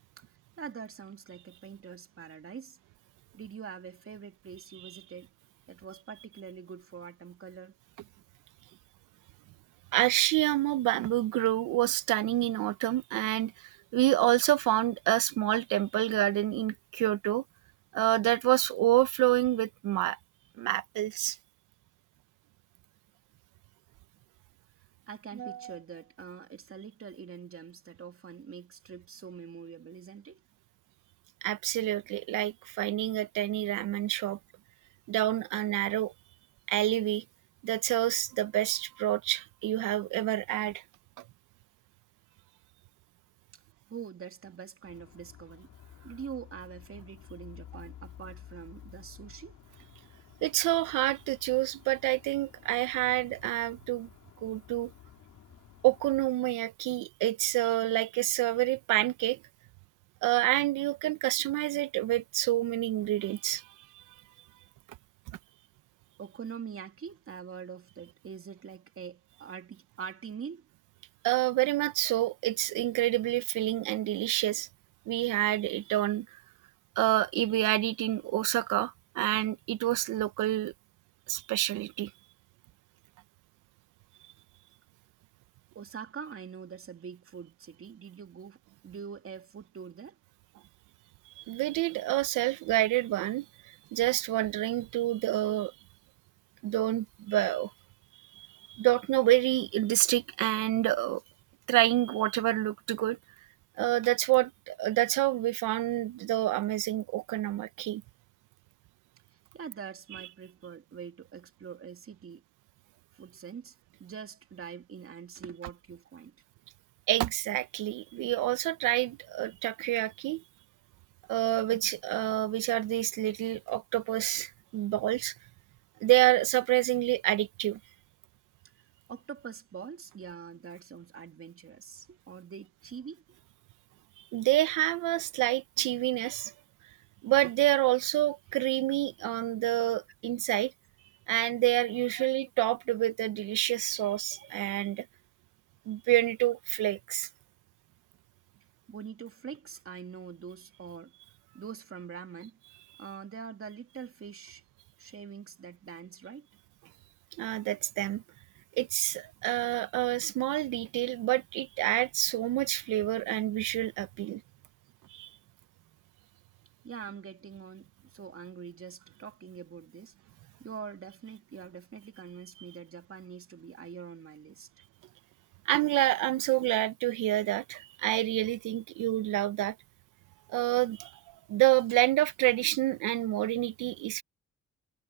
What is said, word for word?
Yeah, that sounds like a painter's paradise. Did you have a favorite place you visited that was particularly good for autumn color? Ashiyama bamboo grove was stunning in autumn, and we also found a small temple garden in Kyoto uh, that was overflowing with ma- maples. I can picture that. Uh, it's the little hidden gems that often makes trips so memorable, isn't it? Absolutely, like finding a tiny ramen shop down a narrow alleyway that serves the best broth you have ever had. Oh, that's the best kind of discovery. Did you have a favorite food in Japan apart from the sushi? It's so hard to choose, but I think I had uh, to go to okonomiyaki. It's uh, like a savory pancake, uh, and you can customize it with so many ingredients. Okonomiyaki, I've heard of that. Is it like a arty, arty meal? Uh, very much so. It's incredibly filling and delicious. We had it on. Uh, we had it in Osaka, and it was local specialty. Osaka, I know that's a big food city. Did you go do a food tour there? We did a self-guided one, just wandering to the Don Docknobberry district and uh, trying whatever looked good. Uh, that's what. That's how we found the amazing Okonomaki. Yeah, that's my preferred way to explore a city food sense. Just dive in and see what you find. Exactly. We also tried uh, takoyaki, uh, which uh, which are these little octopus balls. They are surprisingly addictive. Octopus balls? Yeah, that sounds adventurous. Are they chewy? They have a slight chewiness, but they are also creamy on the inside, and they are usually topped with a delicious sauce and bonito flakes. Bonito flakes? I know those are those from ramen. Uh, they are the little fish shavings that dance, right? Uh, that's them. It's uh, a small detail, but it adds so much flavor and visual appeal. Yeah, I'm getting on so angry just talking about this. You are definitely you have definitely convinced me that Japan needs to be higher on my list. I'm glad. I'm so glad to hear that. I really think you would love that. Uh, the blend of tradition and modernity is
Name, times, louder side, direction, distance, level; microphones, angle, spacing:
voice 1, 0.6-2.8 3.3-5.3 5.7-7.7 25.1-30.4 31.9-32.0 43.9-45.7 46.0-49.6 54.0-54.1 66.2-70.7 85.7-88.6 88.8-90.2 95.4-95.6 109.5-112.4 113.1-116.4 129.1-133.2 142.1-142.3 144.3-144.8 148.9-151.1 151.5-152.6 153.0-154.6 155.0-156.5 166.8-170.1 170.6-174.7, right 7 dB, 45° right, 2.5 m, -44 dB
voice 2, 9.9-17.4 17.9-20.2 20.6-21.4 31.4-34.4 35.1-36.1 36.7-37.2 37.6-40.8 50.4-54.1 54.4-54.9 55.8-59.4 60.2-63.7 71.2-74.7 75.1-76.3 77.0-80.7 81.3-82.1 91.4-95.7 96.6-97.7 98.4-101.2 101.7-103.2 103.8-108.0 117.1-120.4 121.3-125.3 126.0-127.8 134.3-136.5 137.2-140.7 141.3-145.1 145.9-147.3 157.4-158.2 158.8-164.4 165.1-165.3 175.7-179.8 180.5-181.1 181.5-184.2, right 16 dB, 90° right, 1.0 m, -28 dB
sound 1, 44.8-56.3, left 10 dB, 70° left, 4.6 m, -53 dB
cardioid pair, 90°, 30 cm